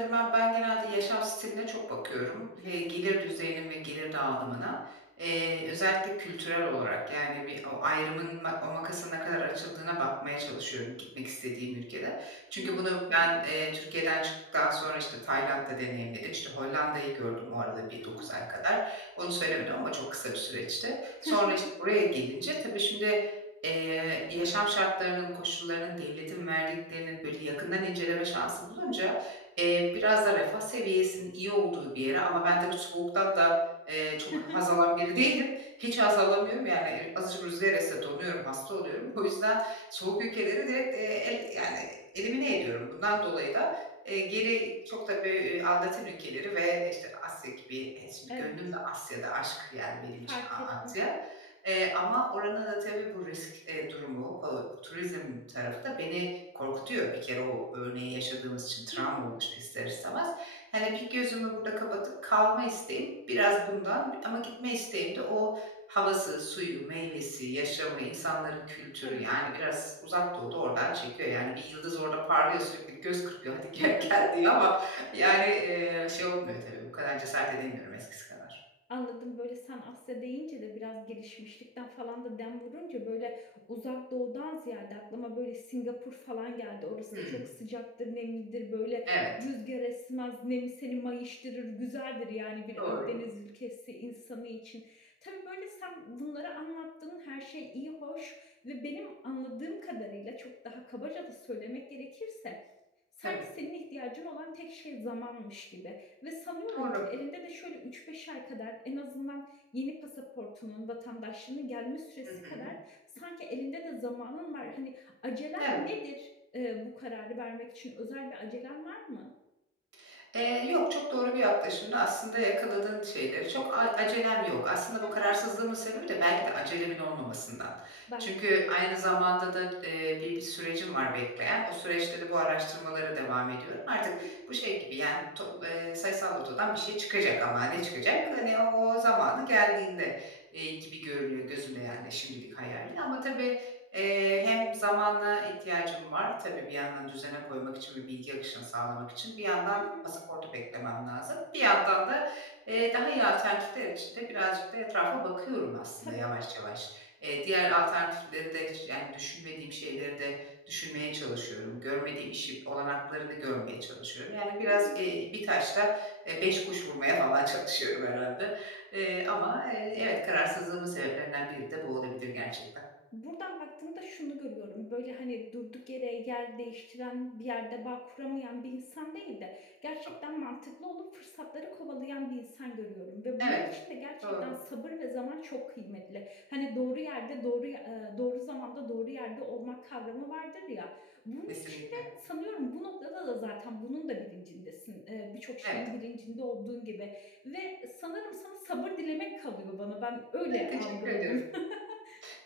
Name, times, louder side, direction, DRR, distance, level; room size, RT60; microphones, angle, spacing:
voice 1, 0.0-11.0 11.2-23.4 23.6-33.5 33.9-51.1 51.4-56.3 56.5-61.9 62.2-78.6 87.1-87.4 89.1-89.3 92.8-93.1 103.2-103.4 106.7-107.0 112.3-112.7 115.6-115.8 120.0-149.8 150.3-150.4 150.7-172.6 183.4-183.6 184.2-184.4 191.6-191.8 195.6-195.8 200.5-200.6 201.0-201.3 202.2-202.4, right 1 dB, 85° right, -1 dB, 2.6 m, -31 dB
voice 2, 2.6-3.0 12.6-12.8 13.1-13.3 18.0-18.3 21.2-21.7 32.3-32.5 34.3-34.6 48.3-48.6 50.2-50.9 58.9-59.2 68.9-69.3 73.8-74.1 78.9-89.1 89.4-102.6 103.2-119.3 125.0-125.3 128.1-128.6 134.2-134.5 138.1-138.4 149.7-150.0 156.0-156.3 164.6-165.0 173.1-202.2, left 2 dB, 40° left, -5 dB, 0.9 m, -40 dB
5.5 x 4.6 x 5.7 m, 0.92 s
head